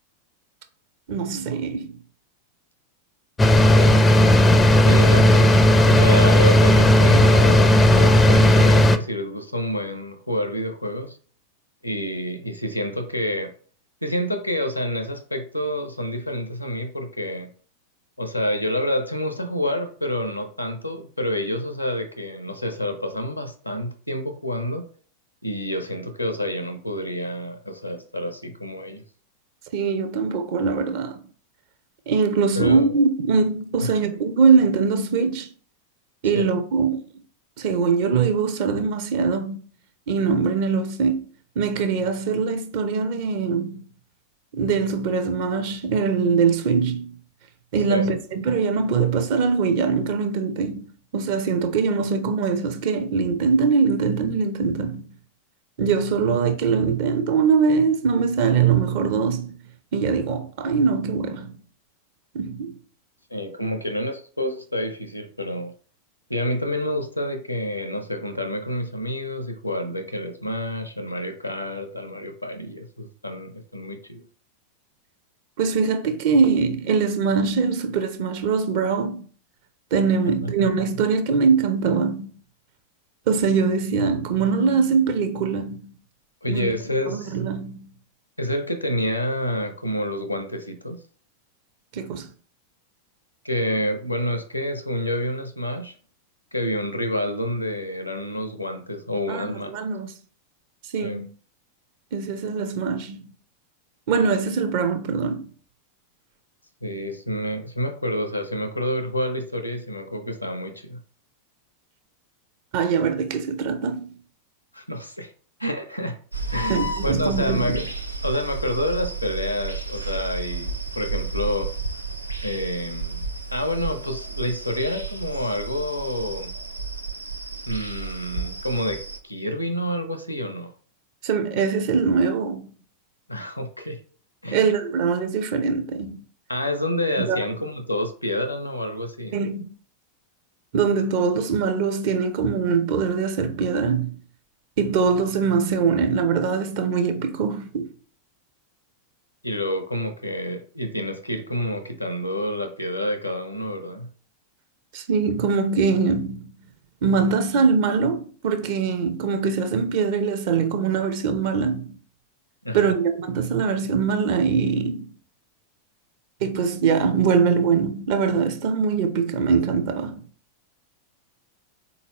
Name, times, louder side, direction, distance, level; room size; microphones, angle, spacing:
voice 1, 1.1-2.0 29.7-31.2 32.1-35.5 36.2-37.0 37.6-39.6 40.1-41.3 41.6-43.9 44.5-47.1 47.7-50.8 51.1-55.0 55.8-59.6 59.9-61.6 62.3-62.8 75.6-79.3 79.9-82.4 83.3-85.9 86.5-86.7 87.1-87.9 91.9-92.3 99.3-100.2 100.9-101.3 102.1-103.3 104.1-105.5 112.7-114.1 116.7-117.8 131.2-132.7 134.5-136.2 137.3-137.4 139.3-139.7 140.7-144.1 144.8-147.9 154.9-156.5 157.0-162.0 162.7-165.1 166.4-170.2, right 5 dB, 50° right, 0.6 m, -22 dB
sound 1, 3.4-9.0, left 1 dB, 15° left, 0.4 m, -14 dB
voice 2, 3.6-4.1 4.8-11.2 11.8-13.5 14.0-17.5 18.2-24.8 25.4-29.0 32.5-33.0 33.8-34.1 36.3-36.5 47.9-48.1 63.3-65.7 66.3-74.2 80.4-80.5 86.4-87.3 88.4-91.0 93.4-95.9 96.5-99.7 101.0-101.3 106.8-111.0 114.7-115.3 115.6-116.2 116.5-117.9 118.2-121.7 122.4-123.2 123.5-126.5 127.7-130.7 133.3-134.0 134.4-134.7 136.5-139.4 149.4-154.1 162.6-163.0, left 1 dB, 90° left, 0.7 m, -28 dB
sound 2, 116.3-129.2, right 3 dB, 85° right, 0.4 m, -32 dB
4.0 x 4.0 x 2.9 m
figure-of-eight pair, 90°, 0 cm